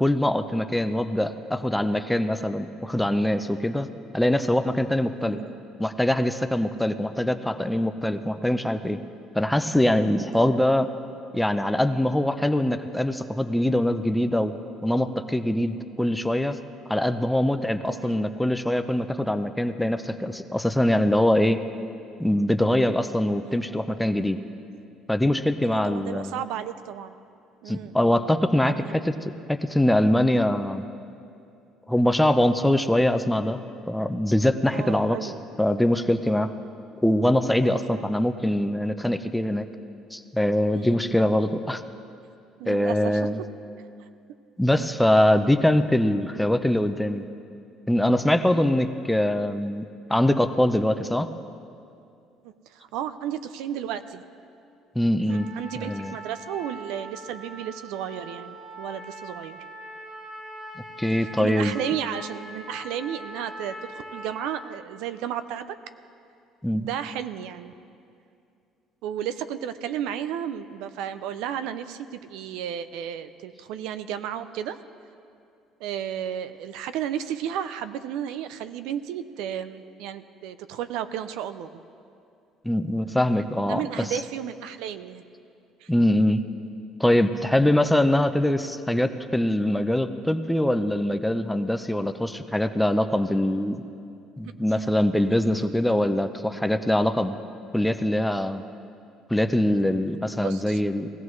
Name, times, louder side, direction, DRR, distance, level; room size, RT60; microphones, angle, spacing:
voice 1, 0.0-3.9 4.1-5.4 5.8-9.0 9.3-10.9 11.3-14.5 14.8-16.6 16.9-21.6 22.2-24.4 25.1-26.4 27.7-30.9 31.9-33.6 33.9-35.3 35.6-36.5 37.0-39.7 40.1-41.8 42.7-43.4 44.6-47.3 47.9-49.8 50.1-51.3 55.0-55.5 55.8-56.1 61.0-61.8 66.6-66.9 82.6-83.9 84.1-84.2 85.9-86.4 87.0-93.8 94.4-97.4 97.7-98.6 99.3-101.1, left 1 dB, 5° left, 9 dB, 0.6 m, -23 dB
voice 2, 5.2-5.6 10.3-10.6 17.9-18.2 23.4-23.8 25.7-27.1 27.6-28.1 28.7-29.0 34.7-35.4 37.6-38.1 40.7-41.3 42.6-43.5 44.8-44.9 52.4-54.2 55.3-59.6 61.4-63.8 64.1-65.8 66.7-67.7 69.0-74.8 75.8-81.8 83.7-85.2 85.8-85.9 100.3-100.8, right 10 dB, 80° right, 11 dB, 0.5 m, -33 dB
Trumpet, 55.3-64.8, right 1 dB, 60° right, 2.8 m, -41 dB
19.5 x 14.5 x 3.2 m, 2.5 s
cardioid pair, 110°, 0 cm